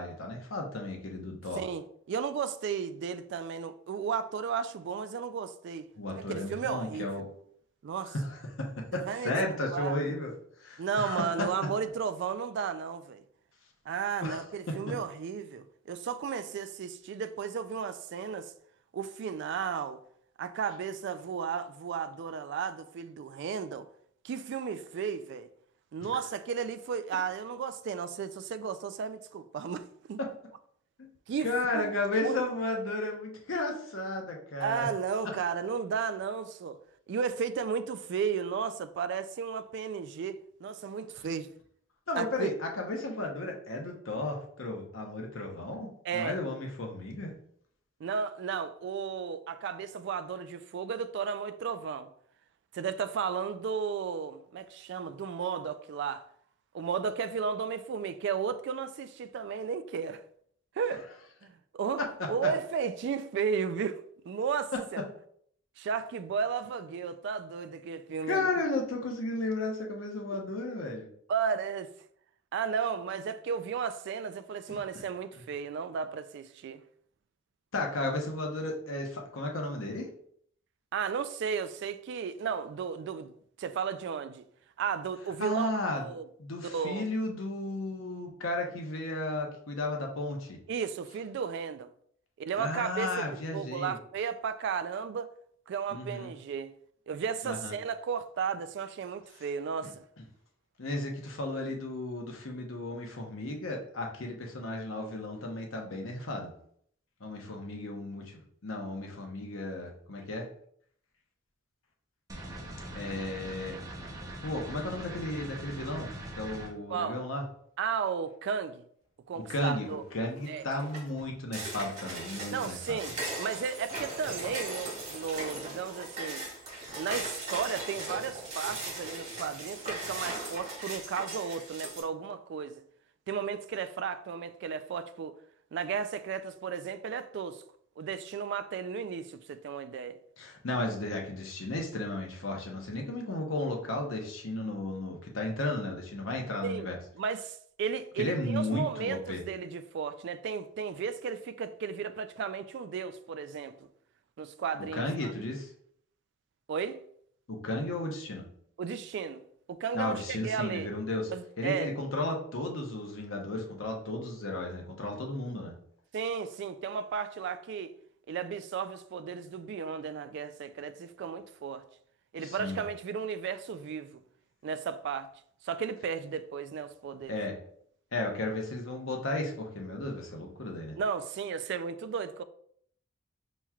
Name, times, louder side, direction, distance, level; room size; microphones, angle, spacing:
voice 1, 0.0-1.6 6.0-7.3 8.1-10.3 10.6-11.5 14.2-14.8 30.2-30.3 31.0-31.1 31.4-34.9 35.2-35.3 42.1-47.4 62.0-62.1 62.4-62.5 64.7-65.0 68.3-71.1 74.7-75.0 77.7-80.1 85.4-86.1 86.4-90.6 92.6-94.0 95.9-96.3 97.4-97.7 99.8-99.9 100.8-106.5 107.2-110.5 112.9-113.8 114.4-117.4 119.4-123.0 140.4-147.0 148.2-149.4 154.9-155.7 157.5-158.4 159.9-161.3 161.6-165.7 172.4-172.8 177.3-177.6 178.1-181.0, left 2 dB, 85° left, 0.8 m, -34 dB
voice 2, 1.6-7.1 7.8-8.1 9.1-9.3 9.7-10.0 10.8-13.2 13.9-18.5 18.9-20.0 20.4-23.9 24.2-25.5 25.9-30.2 31.3-31.9 32.2-32.4 34.6-36.8 37.1-41.5 42.2-42.5 46.0-46.4 48.0-52.1 52.7-56.3 56.7-60.2 60.8-61.1 61.7-65.0 65.8-68.5 71.3-71.9 72.5-76.8 80.9-83.3 83.6-84.4 84.8-85.7 86.1-86.2 86.6-87.0 90.7-91.9 92.4-93.1 93.5-95.3 95.7-96.7 97.1-100.0 113.7-113.9 116.9-117.2 117.8-118.8 119.3-120.0 120.5-120.6 122.5-126.4 127.0-132.8 133.3-135.4 135.7-137.6 138.0-140.2 146.6-146.9 147.2-153.8 154.4-155.3 156.7-157.0 158.8-159.4 159.7-160.9 161.3-161.9 166.1-167.9 168.3-171.8 172.3-174.2 174.6-175.3 175.6-177.3 181.0-182.4, right 6 dB, 60° right, 0.3 m, -34 dB
sound 1, 112.3-116.7, right 1 dB, 20° right, 0.7 m, -42 dB
sound 2, 119.6-119.9 120.4-132.0, right 2 dB, 35° right, 1.6 m, -39 dB
5.7 x 3.0 x 2.3 m
head